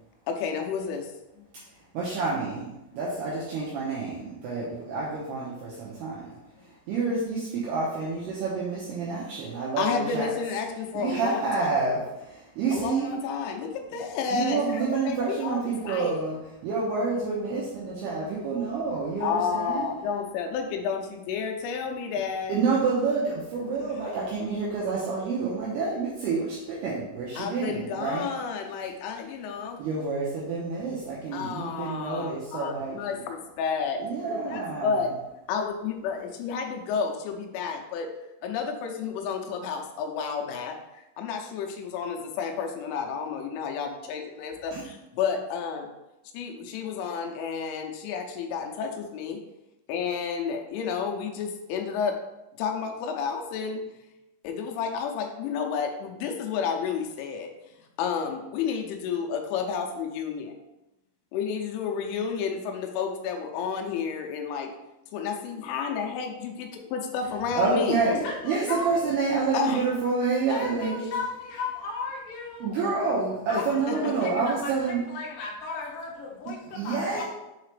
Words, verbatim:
Okay, now who is this? Mashani. That's I just changed my name, but I've been following you for some time. You you speak often. You just have been missing in action. I, love I have been chats. missing in action for you a long have. time. You a see, long time. Look at that. You have been impression on people. Your words were missed in the chat. People know. You understand? Oh, don't say, look, and don't you dare tell me that. No, but look, for real, like I came in here because I saw you. I'm like, Dad, Mitzi, where's she been? Where's she I've been? I've been gone. Right? Like, I, you know. Your words have been missed. I can, oh, you can notice. So, like, much respect. Yeah. But I would, but she had to go. She'll be back. But another person who was on Clubhouse a while back, I'm not sure if she was on as the same person or not. I don't know. You know how y'all can change the name and stuff. But um, she she was on, and she actually got in touch with me, and you know, we just ended up talking about Clubhouse, and it was like I was like, you know what? This is what I really said. Um, we need to do a Clubhouse reunion. We need to do a reunion from the folks that were on here in like. Now see, how in the heck you get to put stuff around okay. me? Yes, of course, and they have a beautiful way. Girl, I don't know. I was telling. Yeah.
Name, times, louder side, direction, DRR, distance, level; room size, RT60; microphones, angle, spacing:
voice 1, 0.3-1.6 9.8-11.7 12.7-16.2 18.7-18.8 19.2-22.6 23.8-24.0 27.4-29.8 31.3-34.0 34.3-35.1 35.5-38.1 38.4-45.9 46.3-49.4 49.9-52.2 52.6-53.8 54.4-57.5 58.0-60.5 61.3-64.7 65.1-68.0 69.5-69.8 73.5-73.9, left 6 dB, 90° left, 3 dB, 3.2 m, -31 dB
voice 2, 1.9-6.3 6.6-10.3 10.9-13.1 14.3-16.4 16.6-19.9 22.5-28.3 29.8-33.0 34.0-35.0 44.7-44.8 67.5-68.1 68.4-71.1 72.6-75.0 76.7-77.2, right 4 dB, 75° right, -6 dB, 2.6 m, -28 dB
voice 3, 68.1-69.2 70.5-73.0 73.5-74.7 75.1-77.2, left 4 dB, 70° left, -2 dB, 2.2 m, -35 dB
6.7 x 4.8 x 3.2 m, 0.96 s
omnidirectional pair, 5.4 m